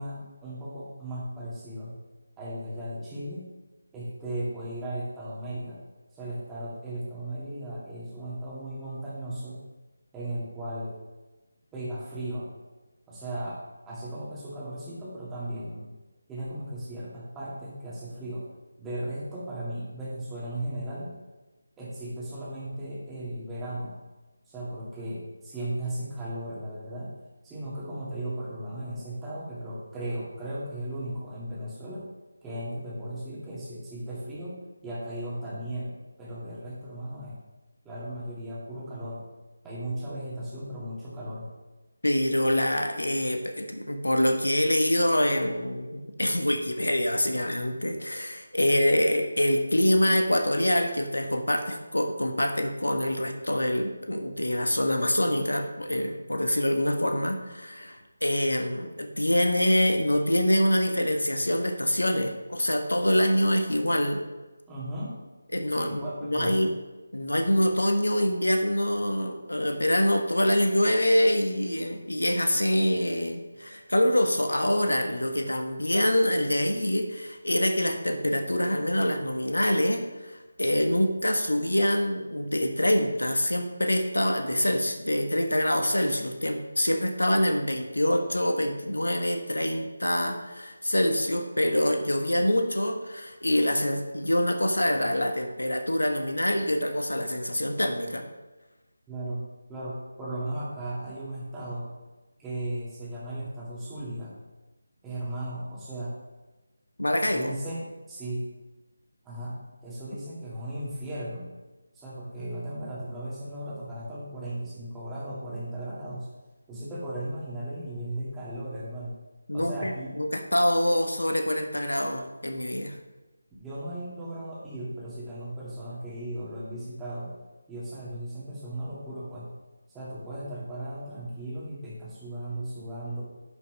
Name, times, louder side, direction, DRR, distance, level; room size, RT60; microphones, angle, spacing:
voice 1, 0.0-1.9 2.4-3.5 3.9-5.8 6.1-9.6 10.1-11.0 11.7-12.5 13.1-13.6 13.9-15.9 16.3-18.5 18.8-21.1 21.8-24.0 24.5-27.1 27.4-32.1 32.4-37.4 37.8-39.3 39.6-41.5 64.7-65.2 65.7-66.7 99.1-101.9 102.4-104.4 105.0-106.2 107.3-108.5 109.2-111.5 111.9-116.3 116.7-119.2 119.5-120.1 123.6-127.3 127.7-129.5 129.9-133.2, right 1 dB, 10° right, -8 dB, 2.2 m, -36 dB
voice 2, 42.0-64.2 65.5-66.7 67.1-98.2 107.0-107.5 119.5-123.0, left 1 dB, 80° left, 5 dB, 1.2 m, -25 dB
11.0 x 5.6 x 5.0 m, 1.2 s
figure-of-eight pair, 160°, 0 cm